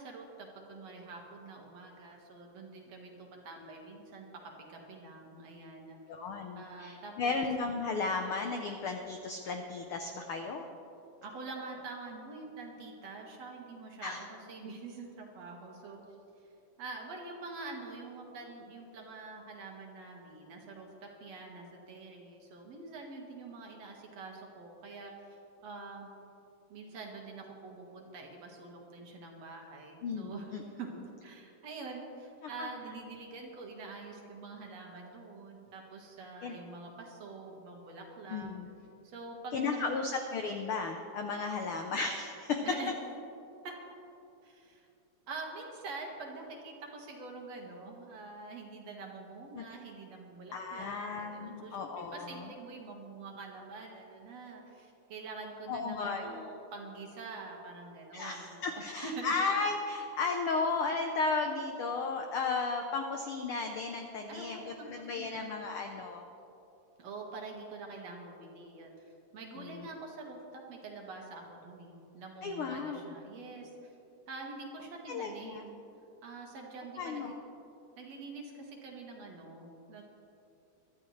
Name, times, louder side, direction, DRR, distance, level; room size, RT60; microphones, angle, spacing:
voice 1, 0.0-4.3 4.7-6.0 6.5-7.3 11.2-16.0 16.8-25.4 25.6-26.1 26.7-30.5 30.8-30.9 31.2-38.5 39.0-40.0 42.6-42.9 43.6-43.7 44.4-44.9 45.3-51.8 52.1-59.4 64.3-65.5 67.0-68.9 69.3-73.7 74.3-75.8 76.2-77.3 78.0-80.0, right 3 dB, 60° right, 0 dB, 2.7 m, -46 dB
voice 2, 6.1-10.7 14.0-14.2 30.0-30.6 32.6-32.7 36.4-36.6 38.3-38.7 39.5-42.6 49.5-49.6 50.5-52.5 55.7-56.6 58.1-64.6 64.9-66.2 69.6-69.9 72.4-73.1 75.1-75.6 77.0-77.3, left 4 dB, 80° left, 4 dB, 1.2 m, -34 dB
22.5 x 12.5 x 3.3 m, 2.7 s
omnidirectional pair, 3.4 m